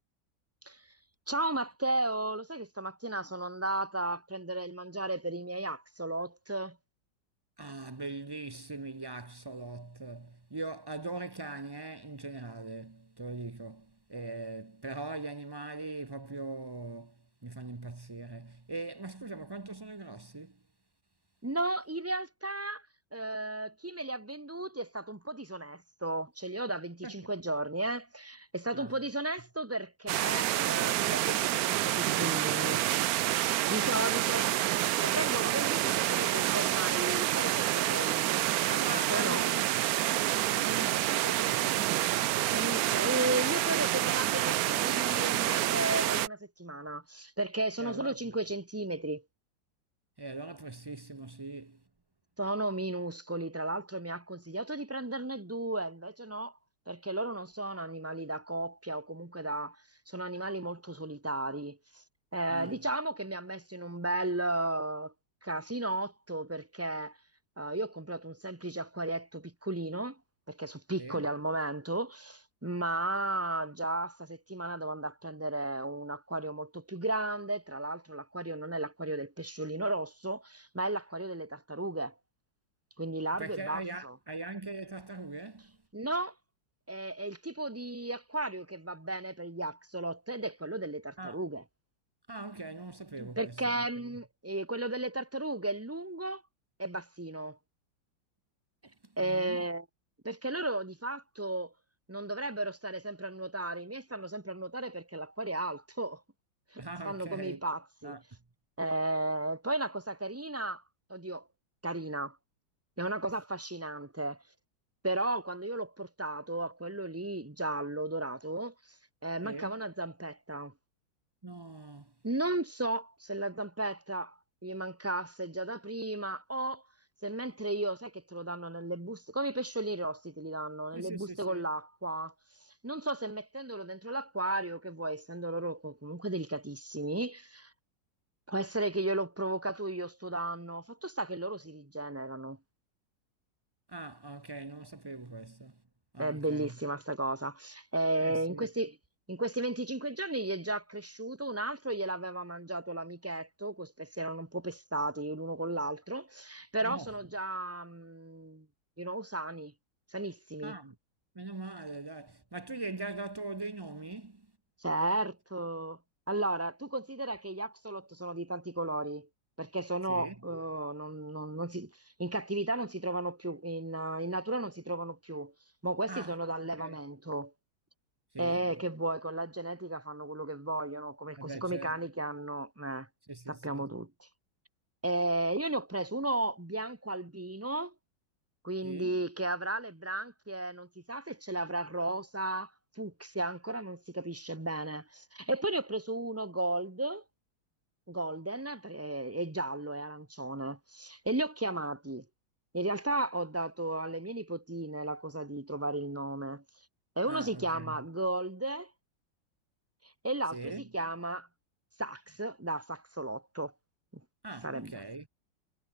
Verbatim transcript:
Ciao Matteo, lo sai che stamattina sono andata a prendere il mangiare per i miei axolot? Ah, bellissimi gli axolot. Io adoro i cani, eh, in generale, te lo dico. Eh, però gli animali proprio mi fanno impazzire. E, ma scusa, ma quanto sono grossi? No, in realtà eh, chi me li ha venduti è stato un po' disonesto, ce li ho da Perché? venticinque giorni, eh. È stato un po' Ah, disonesto perché me li ha venduti troppo piccoli. Di solito quando ho venduto i miei normali piccioli, questa no. Sì, e io credo che me l'abbiano venduti meno di una settimana, perché e sono solo allora sì. cinque centimetri. E allora prestissimo, sì. Sono minuscoli, tra l'altro mi ha consigliato di prenderne due, invece no, perché loro non sono animali da coppia o comunque da... sono animali molto solitari. Eh, Ah. Diciamo che mi ha messo in un bel eh, casinotto perché eh, io ho comprato un semplice acquarietto piccolino, perché sono piccoli Sì? al momento, ma già sta settimana devo andare a prendere un acquario molto più grande. Tra l'altro l'acquario non è l'acquario del pesciolino rosso, ma è l'acquario delle tartarughe, quindi largo e Perché hai, a- basso. hai anche le tartarughe? No, è, è il tipo di acquario che va bene per gli axolot ed è quello delle Ah, tartarughe, ah, ok, non lo sapevo perché questo. mh, eh, quello delle tartarughe è lungo e bassino. Mhm. Eh, Perché loro di fatto non dovrebbero stare sempre a nuotare, i miei stanno sempre a nuotare perché l'acquario è alto, Ah, ok. stanno come i pazzi. Ah, Eh, poi una cosa carina, oddio, carina, è una cosa affascinante, però quando io l'ho portato a quello lì giallo, dorato, eh, mancava sì? una zampetta. No. Non so se la zampetta gli mancasse già da prima o se mentre io, sai che te lo danno nelle buste, come i pesciolini rossi te li danno Sì, nelle sì, sì, buste con sì. l'acqua. Non so se mettendolo dentro l'acquario, che vuoi, essendo loro co- comunque delicatissimi, può essere che io l'ho provocato io sto danno. Fatto sta che loro si rigenerano. Ah, ok, non lo sapevo questo. Ah, È ok. bellissima sta cosa. Eh Eh, in sì. questi, in questi venticinque giorni gli è già cresciuto, un altro gliel'aveva mangiato l'amichetto, così si erano un po' pestati l'uno con l'altro, però No. sono già, mm, you know, sani, sanissimi. Ah, meno male, dai. Ma tu gli hai già dato dei nomi? Certo. Allora, tu considera che gli axolot sono di tanti colori, perché sono, eh, Sì. non, non- non si- in cattività non si trovano più, in, in natura non si trovano più, ma questi Ah, sono ok. d'allevamento. E Sì. che vuoi, con la genetica fanno quello che vogliono, come, così Vabbè, come i certo. cani che hanno, eh, Sì, sì, sappiamo sì. tutti. Eh, io ne ho preso uno bianco albino, Sì? quindi che avrà le branchie, non si sa se ce l'avrà rosa, fucsia, ancora non si capisce bene. E poi ne ho preso uno gold, golden, perché è giallo e arancione, e li ho chiamati. In realtà ho dato alle mie nipotine la cosa di trovare il nome. E uno si Ah, ok. chiama Gold e l'altro si Sì? chiama Sax, da Saxolotto. Ah, ok. Sarebbe.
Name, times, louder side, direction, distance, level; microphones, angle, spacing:
voice 1, 1.3-6.8 21.4-22.8 23.1-32.8 33.4-34.5 35.0-38.5 39.1-39.4 42.5-49.2 52.4-56.5 56.9-59.8 60.1-61.8 62.3-65.1 65.4-67.2 67.6-70.2 70.5-82.1 83.0-84.1 85.9-86.3 86.9-91.6 93.2-96.4 96.8-97.6 99.2-99.8 100.2-101.7 102.1-106.2 106.7-108.1 108.8-110.8 111.1-111.4 111.8-112.4 113.0-114.4 115.0-118.7 119.2-120.7 122.2-124.3 124.6-126.8 127.2-132.3 132.8-137.7 138.5-142.6 146.2-148.9 149.3-158.6 159.0-159.7 160.1-160.8 164.8-166.0 166.3-169.3 169.6-171.9 172.2-175.5 175.8-177.5 178.4-183.1 183.5-184.3 185.0-187.9 188.6-192.7 193.0-197.2 198.1-202.2 202.7-206.6 207.2-208.9 210.2-211.5 212.0-213.7 214.6-214.9, right 2 dB, 10° right, 1.2 m, -34 dB
voice 2, 7.6-20.6 27.0-27.2 28.7-29.0 33.8-34.3 38.7-39.7 40.1-42.1 47.8-48.3 50.2-51.8 62.5-62.8 71.0-71.3 83.4-85.8 91.2-91.4 92.3-94.1 98.8-98.9 99.2-99.6 106.8-107.6 108.0-108.2 119.4-119.7 121.4-122.1 130.9-131.6 143.9-145.8 146.1-146.7 148.2-148.7 156.8-157.1 160.6-160.9 161.3-164.5 170.1-170.3 176.1-177.0 178.3-178.7 181.4-181.9 183.3-183.9 188.8-189.1 207.3-208.0 210.5-210.8 214.4-215.3, right 3 dB, 30° right, 0.4 m, -41 dB
sound 1, 30.1-46.3, right 15 dB, 90° right, 0.8 m, -28 dB
omnidirectional pair, 2.2 m